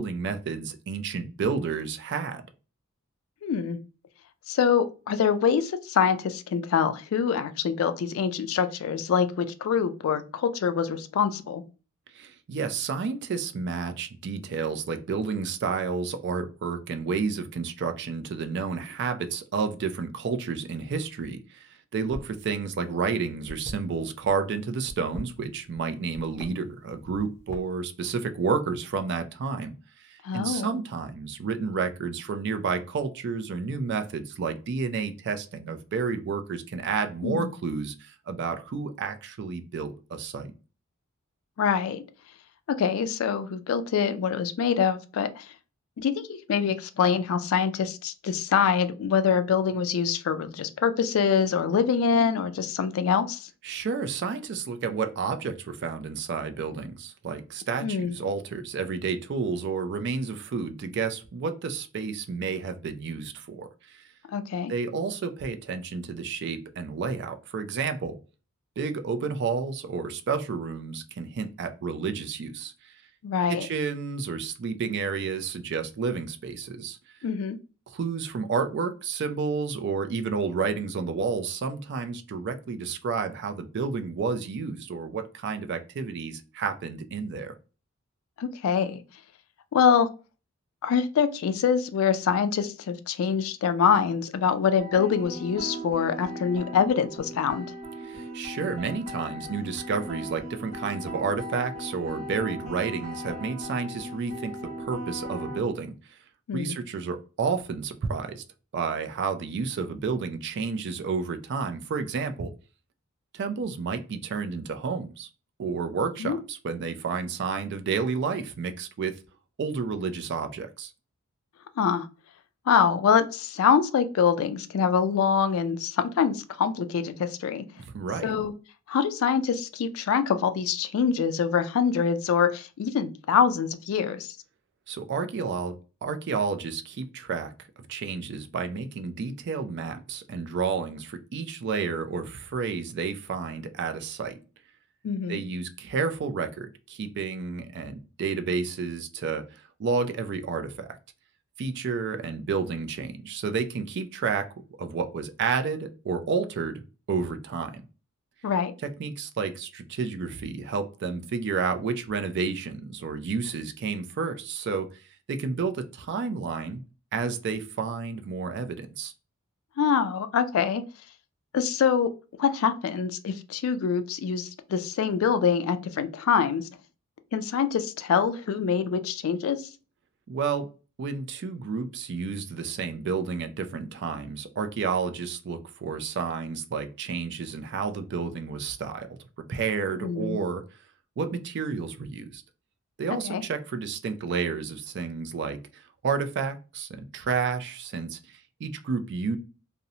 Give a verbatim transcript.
building methods ancient builders had. Hmm. So, are there ways that scientists can tell who actually built these ancient structures, like which group or culture was responsible? Yes, scientists match details like building styles, artwork, and ways of construction to the known habits of different cultures in history. They look for things like writings or symbols carved into the stones, which might name a leader, a group, or specific workers from that time. And Oh, sometimes written records from nearby cultures or new methods like D N A testing of buried workers can add more hmm, clues about who actually built a site. right. Okay, so who built it, what it was made of, but do you think you could maybe explain how scientists decide whether a building was used for religious purposes or living in or just something else? Sure, scientists look at what objects were found inside buildings, like Hmm. statues, altars, everyday tools, or remains of food, to guess what the space may have been used for. Okay. They also pay attention to the shape and layout. For example, big open halls or special rooms can hint at religious use. Right. Kitchens or sleeping areas suggest living spaces. Hmm. Clues from artwork, symbols, or even old writings on the walls sometimes directly describe how the building was used or what kind of activities happened in there. Okay. Well, are there cases where scientists have changed their minds about what a building was used for after new evidence was found? Sure, many times new discoveries like different kinds of artifacts or buried writings have made scientists rethink the purpose of a building. Hmm. Researchers are often surprised by how the use of a building changes over time. For example, temples might be turned into homes or Mhm. workshops when they find signs of daily life mixed with older religious objects. Huh. Wow. Well, it sounds like buildings can have a long and sometimes complicated history. Right. So, how do scientists keep track of all these changes over hundreds or even thousands of years? So, archeolo- archaeologists keep track of changes by making detailed maps and drawings for each layer or phrase they find at a site. They Hmm. use careful record keeping and databases to log every artifact, feature, and building change so they can keep track of what was added or altered over time. Right. Techniques like stratigraphy help them figure out which renovations or uses came first so they can build a timeline as they find more evidence. Oh, okay. So, what happens if two groups used the same building at different times? Can scientists tell who made which changes? Well, when two groups used the same building at different times, archaeologists look for signs like changes in how the building was styled, repaired, Hmm. or what materials were used. They also Okay. check for distinct layers of things like artifacts and trash, since each group u-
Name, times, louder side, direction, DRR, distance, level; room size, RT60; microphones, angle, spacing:
voice 1, 0.0-2.4 12.1-29.7 30.0-40.5 53.6-64.0 64.7-68.2 68.8-72.9 73.5-77.0 77.9-87.5 98.0-105.9 106.5-108.4 108.7-112.5 113.3-115.3 115.6-119.1 119.6-120.9 127.9-128.3 134.9-135.8 136.0-137.5 137.9-144.4 145.3-150.9 151.6-154.5 154.8-156.8 157.1-157.8 159.0-164.9 165.3-166.8 167.1-169.1 180.3-180.7 181.0-189.1 189.5-190.6 191.2-192.4 193.0-199.4, right 5 dB, 55° right, 8 dB, 0.3 m, -30 dB
voice 2, 3.4-3.8 4.5-11.6 30.2-30.7 37.2-37.5 41.6-42.0 42.7-45.5 46.0-53.5 57.8-58.2 64.3-64.7 73.2-73.7 77.2-77.6 88.4-89.0 89.7-90.1 90.8-97.7 106.5-106.8 116.2-116.4 121.8-122.1 122.7-127.6 128.2-128.5 128.9-134.4 145.0-145.4 158.4-158.7 169.8-170.8 171.5-172.1 172.4-176.7 177.3-179.7 190.0-190.4 193.2-193.4, left 7 dB, 70° left, 11 dB, 0.3 m, -25 dB
sound 1, 22.0-22.4 22.7-24.3 24.8-25.8 26.1-26.5 27.0-27.9, equal, 15° left, 0.5 m, -41 dB
sound 2, 94.8-105.6, equal, 30° right, 0.9 m, -38 dB
2.6 x 2.0 x 2.6 m, 0.33 s
head